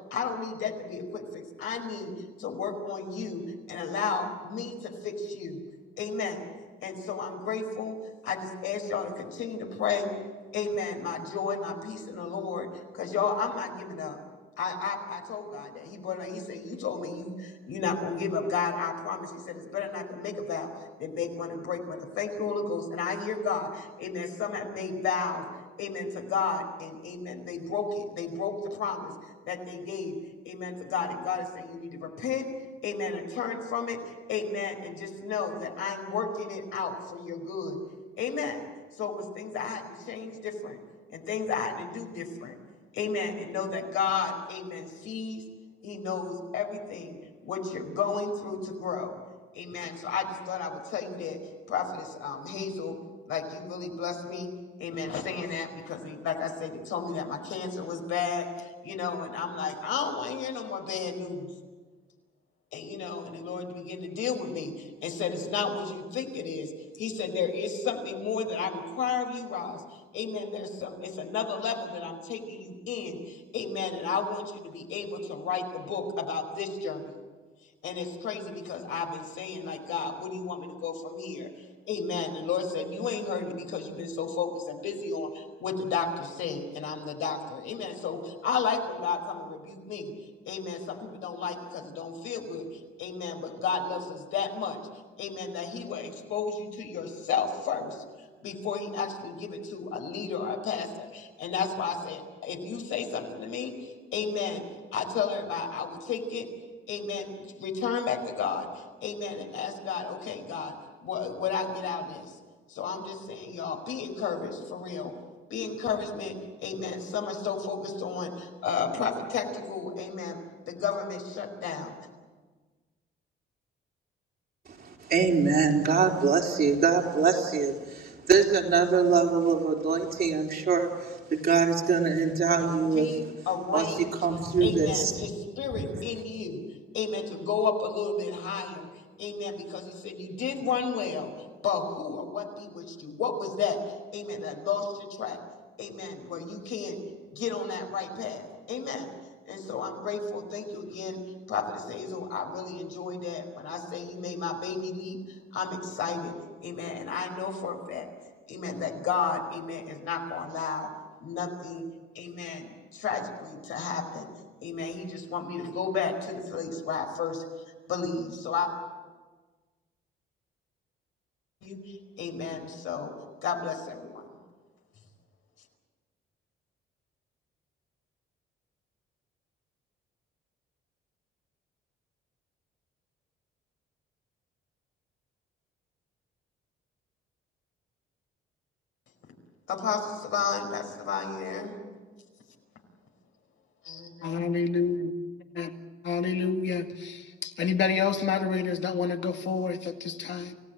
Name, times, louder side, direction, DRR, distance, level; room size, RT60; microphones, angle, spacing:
voice 1, 0.1-2.1 2.4-5.6 6.0-6.4 6.8-8.0 8.2-10.1 10.5-12.7 12.9-14.2 14.6-25.4 25.8-29.1 29.4-30.1 30.4-32.5 32.8-34.0 34.3-37.8 38.2-38.6 39.0-40.8 41.1-42.6 42.9-45.4 45.8-47.2 47.4-49.2 49.5-51.4 51.7-52.9 53.3-54.5 54.8-61.5 62.7-66.7 67.0-69.8 70.1-77.1 77.8-81.5 81.9-90.1 90.5-92.7 93.0-94.8 95.2-98.0 98.4-104.6 104.9-106.5 106.9-110.7 111.0-112.4 112.7-115.1 115.5-116.4 116.6-120.4 120.7-121.9 132.6-133.2 133.5-134.2 134.6-136.6 136.9-138.9 139.2-141.3 141.6-145.4 145.8-147.0 147.3-149.1 149.5-151.2 151.5-156.3 156.6-158.1 158.5-160.9 161.2-161.8 162.1-164.3 164.6-167.4 167.9-168.7 171.6-173.1 173.4-174.2 189.7-191.7 193.8-194.5, left 5 dB, 90° left, 2 dB, 4.9 m, -33 dB
voice 2, 124.8-133.1 133.7-133.9 134.2-135.1, right 5 dB, 50° right, 1 dB, 3.8 m, -24 dB
voice 3, 194.2-195.1 195.5-195.7 196.0-200.5, left 6 dB, 65° left, 5 dB, 2.2 m, -28 dB
29.0 x 16.0 x 9.0 m, 1.3 s
cardioid pair, 90°, 20 cm